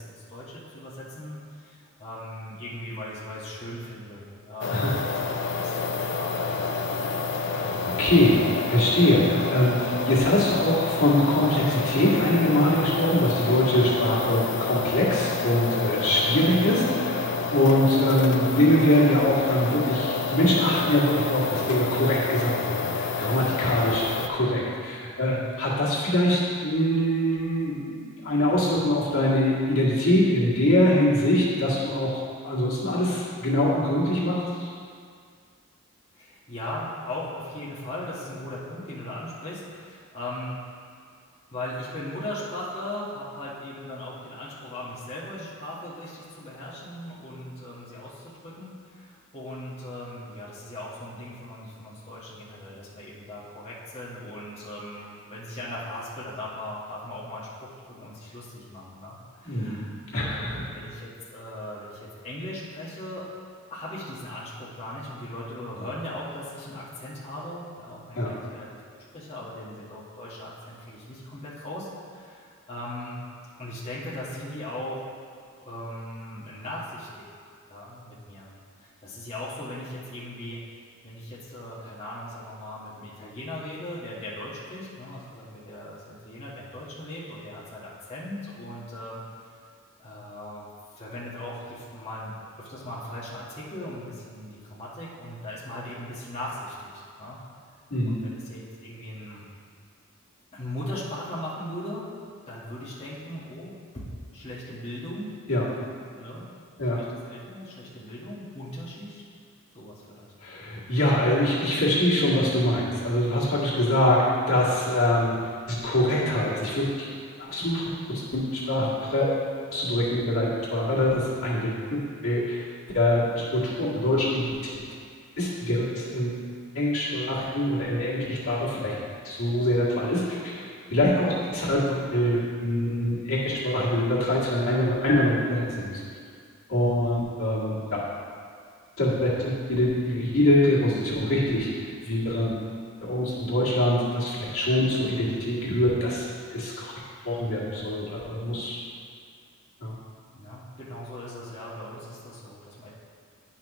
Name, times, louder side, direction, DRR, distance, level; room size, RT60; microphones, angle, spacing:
voice 1, 0.0-4.9 5.3-7.0 25.2-25.5 36.1-40.5 41.5-59.9 60.2-63.2 63.7-68.7 69.1-73.2 73.6-75.1 75.6-77.2 77.7-78.5 78.8-80.6 81.0-89.2 90.0-90.7 90.9-97.4 98.1-99.5 100.5-102.1 102.5-103.7 104.3-105.3 106.2-106.5 106.9-109.2 109.7-110.3 150.3-152.9, left 1 dB, 30° left, -8 dB, 1.3 m, -38 dB
sound 1, 4.6-24.3, left 4 dB, 55° left, 0.4 m, -29 dB
voice 2, 7.4-34.7 59.4-59.8 60.1-60.6 68.1-68.4 97.9-98.2 105.5-105.7 106.8-107.0 110.4-115.4 115.7-117.1 117.4-119.3 119.7-122.6 122.9-124.7 125.4-126.3 126.7-128.9 129.2-130.5 130.9-136.0 136.7-138.0 139.0-142.6 143.0-146.9 147.2-148.8 149.8-150.0, left 1 dB, 85° left, -8 dB, 1.9 m, -24 dB
10.5 x 5.8 x 3.0 m, 2.2 s
head